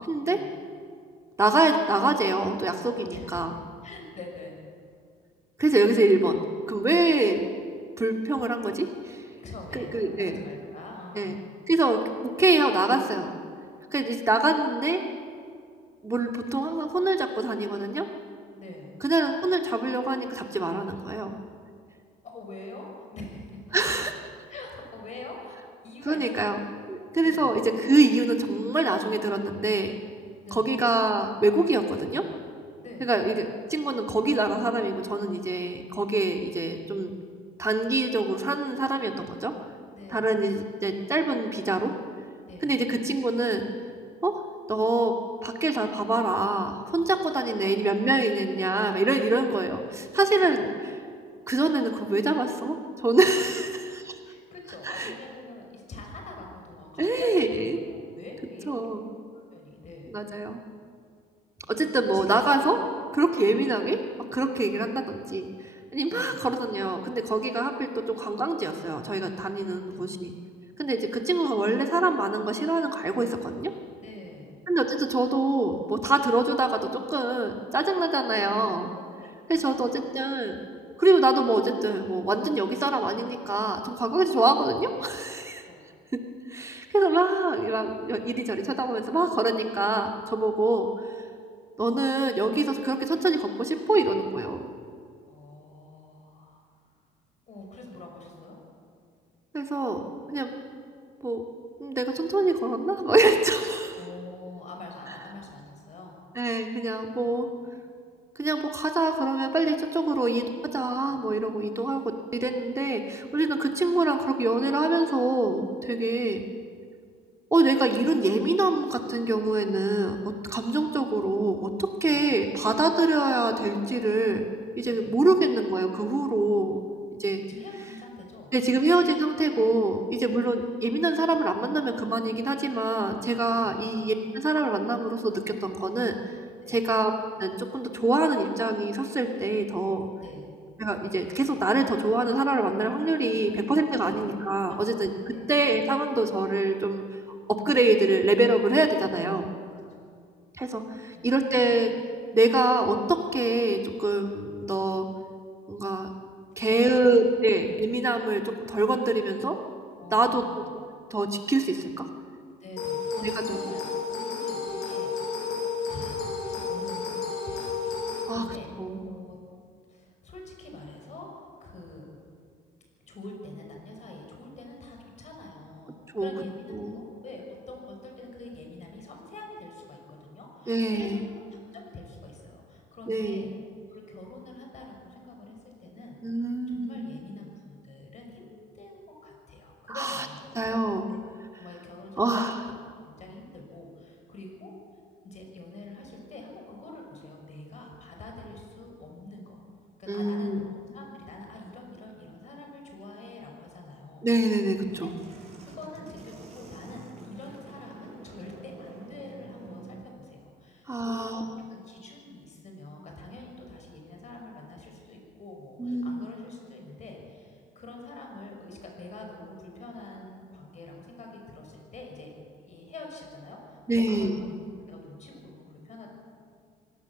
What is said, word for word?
근데 나가, 나가재요. 또 약속이니까. 그래서 여기서 일 번. 그럼 왜 불평을 한 거지? 그, 그, 네. 네. 그래서 오케이 하고 나갔어요. 그래서 이제 나갔는데 뭘 보통 항상 손을 잡고 다니거든요. 네. 그날은 손을 잡으려고 하니까 잡지 말라는 거예요. 어, 왜요? 어, 왜요? 그러니까요. 그래서 이제 그 이유는 정말 나중에 들었는데 거기가 외국이었거든요. 네. 그러니까 이제 친구는 거기 나라 사람이고 저는 이제 거기에 이제 좀 단기적으로 사는 사람이었던 거죠. 네. 다른 이제 짧은 비자로. 네. 근데 이제 그 친구는 어? 너 밖을 잘 봐봐라. 손잡고 다니는 애들이 몇 명이 있냐 이런 이런 거예요. 사실은 그 전에는 그거 왜 잡았어? 저는 그렇죠. 잘 하다가 네, 그쵸. 네. 맞아요. 어쨌든 뭐 나가서 그렇게 예민하게 막 그렇게 얘기를 한다든지 아니 막 걸어다녀요. 근데 거기가 하필 또 좀 관광지였어요. 저희가 다니는 곳이. 근데 이제 그 친구가 원래 사람 많은 거 싫어하는 거 알고 있었거든요. 네. 근데 어쨌든 저도 뭐 다 들어주다가도 조금 짜증나잖아요. 그래서 저도 어쨌든 그리고 나도 뭐 어쨌든 뭐 완전 여기 사람 아니니까 좀 관광지 좋아하거든요. 그래서 막, 막 이리저리 쳐다보면서 막 걸으니까 저보고 너는 여기서 그렇게 천천히 걷고 싶어? 이러는 거예요. 어, 그래서 뭐라고 하셨어요? 그래서 그냥 뭐 음, 내가 천천히 걸었나? 막 이랬죠. 오, 아무 말씀 안 하셨어요? 네, 그냥 뭐 그냥 뭐 가자 그러면 빨리 저쪽으로 이동하자 뭐 이러고 이동하고 이랬는데 어쨌든 그 친구랑 그렇게 연애를 하면서 되게 어 내가 이런 예민함 같은 경우에는 어, 감정적으로 어떻게 받아들여야 될지를 이제 모르겠는 거예요. 그 후로 이제 네, 지금 헤어진 상태고 이제 물론 예민한 사람을 안 만나면 그만이긴 하지만 제가 이 예민한 사람을 만남으로써 느꼈던 거는 제가 조금 더 좋아하는 입장이 섰을 때 더 내가 이제 계속 나를 더 좋아하는 사람을 만날 확률이 백 퍼센트가 아니니까 어쨌든 그때 상황도 저를 좀 업그레이드를 레벨업을 해야 되잖아요. 그래서 이럴 때 내가 어떻게 조금 더 뭔가 개의 예민함을 조금 덜 건드리면서 나도 더 지킬 수 있을까? 네. 내가 좀 아, 그쵸. 솔직히 말해서 그 좋을 때는 남녀 사이 좋을 때는 다 좋잖아요. 그런 예민함도 네, 어떤 어떨 때는 그 예민함이 섬세함이 될 수가 있거든요. 네. 장점이 될 수가 있어요. 그런데 네. 결혼을 한다라고 생각을 했을 때는 음. 정말 예민한 분들은 힘든 것 같아요. 아, 진짜요. 정말 결혼 아. 굉장히 힘들고 그리고 이제 연애를 하실 때 한번 그거를 보세요. 내가 받아들일 수 없는 거. 그러니까 음. 나는 사람들이 나는 아 이런 이런 이런 사람을 좋아해라고 하잖아요. 네네네, 그렇죠. 아. 약간 기준이 있으면, 그러니까 당연히 또 다시 예민한 사람을 만나실 수도 있고, 뭐 안 음. 그러실 수도 있는데, 그런 사람을, 그러니까 내가 너무 불편한 관계라고 생각이 들었을 때, 이제 이 헤어지셨잖아요. 네. 내가 눈치 보고 불편한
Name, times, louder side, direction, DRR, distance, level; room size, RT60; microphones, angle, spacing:
voice 1, 0.1-0.4 1.4-3.5 5.6-6.4 6.7-7.4 8.0-9.2 9.7-10.4 11.2-11.4 11.7-13.3 13.9-15.0 16.0-18.1 19.0-21.3 23.7-24.1 26.1-26.6 26.9-29.9 30.5-32.2 33.0-33.4 33.7-37.1 37.6-39.5 40.1-41.9 42.6-43.6 44.2-44.3 44.7-45.1 45.4-51.0 51.5-54.2 54.8-55.1 57.0-57.8 58.7-59.0 60.1-60.6 61.7-62.8 63.1-64.0 64.3-70.3 70.8-73.7 74.7-76.8 77.1-78.9 79.5-79.9 80.1-80.6 81.0-85.6 86.5-90.9 91.8-94.7 99.5-100.5 101.2-101.4 101.8-104.0 106.4-107.5 108.4-110.4 110.7-116.4 117.5-121.7 122.0-124.5 124.8-126.8 127.2-127.4 128.5-136.2 136.7-137.1 137.4-140.1 140.8-147.0 147.5-149.5 150.6-151.9 152.3-155.1 155.7-156.1 156.6-159.6 160.1-160.6 161.1-162.1 163.1-163.6 168.3-168.4 168.8-169.0 176.1-176.3 176.7-177.0 180.7-181.2 183.1-183.4 186.2-187.0 189.9-190.3 190.6-191.1 192.2-192.6 200.1-200.6 204.2-205.1 210.9-211.4 215.8-216.3 223.9-224.3, right 2 dB, 15° right, 5 dB, 2.2 m, -25 dB
voice 2, 3.1-3.4 3.8-4.6 9.4-11.4 18.5-18.9 22.2-23.8 24.5-26.5 27.2-27.5 30.4-30.7 32.8-33.1 39.8-40.3 42.4-42.7 47.5-48.3 49.1-50.6 53.4-53.6 54.3-58.9 59.3-60.1 61.6-62.3 62.7-62.8 63.4-63.6 64.7-65.0 66.1-66.4 69.6-70.1 74.0-74.6 77.9-78.6 78.9-80.0 85.7-85.8 95.3-96.6 97.5-98.6 103.9-106.1 107.2-107.7 111.0-111.2 115.8-116.1 122.0-122.2 124.8-125.2 126.4-126.9 127.2-128.5 129.5-130.0 133.6-133.8 136.6-136.8 140.2-140.4 143.2-143.6 144.0-144.1 144.7-145.0 145.3-145.5 149.7-150.1 151.1-151.6 156.6-157.1 160.0-160.7 162.6-165.5 165.8-169.4 169.9-172.1 173.1-181.4 181.7-183.5 183.9-186.2 186.7-190.8 191.1-191.2 191.6-192.7 193.0-194.7 195.2-199.6 200.0-204.3 205.0-205.1 205.6-222.3 222.7-224.6 224.9-226.1, left 2 dB, 45° left, 2 dB, 5.9 m, -45 dB
sound 1, 162.8-168.2, left 5 dB, 80° left, 7.8 m, -32 dB
sound 2, 204.6-210.0, right 3 dB, 40° right, 5.1 m, -47 dB
24.0 x 18.0 x 7.2 m, 2.2 s
cardioid pair, 110°, 17 cm